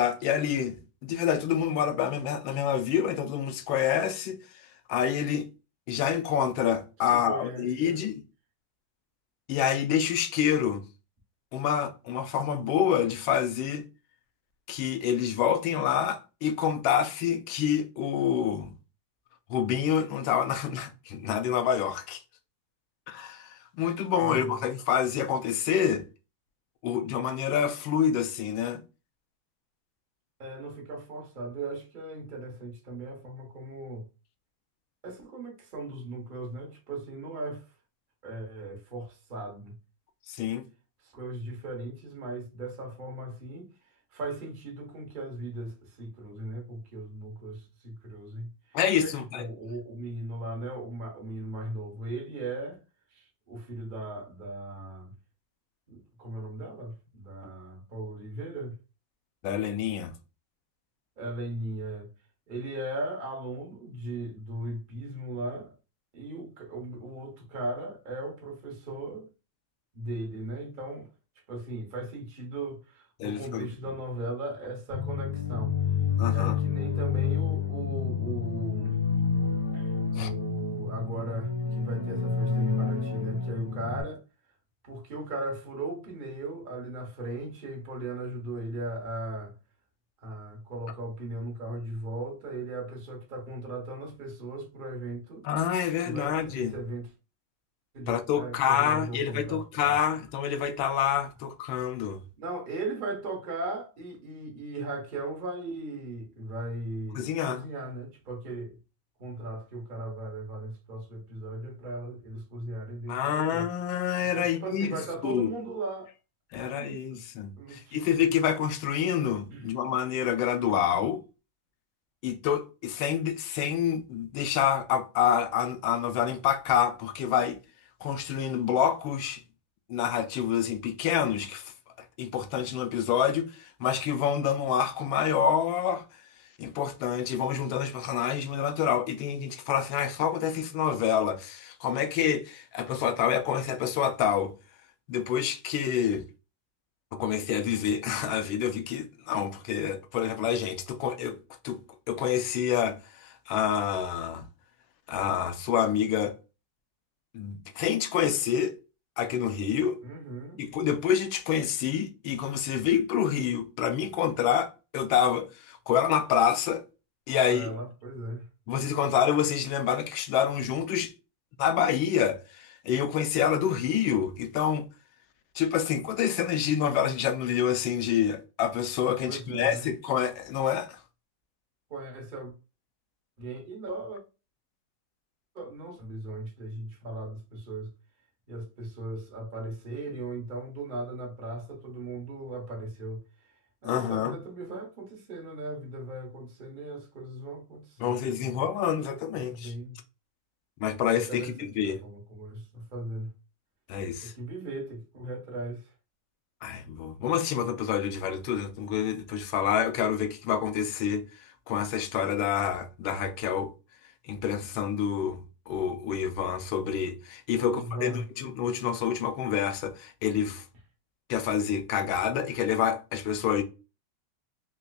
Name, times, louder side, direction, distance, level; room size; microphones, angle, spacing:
voice 1, 0.0-4.4 4.9-5.5 5.9-8.2 9.5-10.8 11.5-13.8 14.7-18.7 19.5-22.2 23.1-26.0 26.8-28.8 40.3-40.6 48.7-49.5 59.4-60.1 73.2-73.7 76.2-76.6 80.2-80.3 95.4-96.8 98.1-102.2 107.1-107.6 113.1-114.9 115.2-115.5 116.5-121.2 122.2-127.6 128.0-129.4 129.9-131.7 132.2-136.0 136.6-144.5 145.1-146.2 147.1-151.4 151.6-151.8 152.1-154.5 155.1-156.4 157.3-158.8 159.2-160.0 160.6-166.8 167.3-167.7 168.7-171.1 171.6-174.9 175.5-181.0 193.8-194.4 198.0-199.7 200.8-202.0 203.9-204.3 206.6-211.3 211.7-213.7 214.3-220.6 221.3-223.6, left 9 dB, 80° left, 1.3 m, -27 dB
voice 2, 7.1-8.1 24.2-24.6 30.4-34.1 35.0-37.7 38.2-39.7 41.0-43.7 44.1-52.8 53.1-55.1 55.9-58.8 61.2-62.1 62.5-65.7 66.1-69.3 69.9-71.1 71.5-75.8 76.3-79.0 79.7-84.2 84.8-89.6 90.2-95.4 96.0-97.1 97.9-100.0 102.4-108.8 109.2-113.7 114.3-116.1 116.5-117.2 117.6-118.4 119.5-119.7 160.0-160.6 167.3-168.5 179.2-179.9 181.9-182.5 183.4-184.2 185.5-187.9 188.5-193.2 193.8-198.6 199.3-200.0 201.1-203.3 204.2-205.9 217.6-218.2, right 2 dB, 45° right, 0.6 m, -37 dB
sound 1, 74.9-84.0, left 6 dB, 35° left, 1.5 m, -29 dB
4.1 x 2.4 x 2.2 m
omnidirectional pair, 2.2 m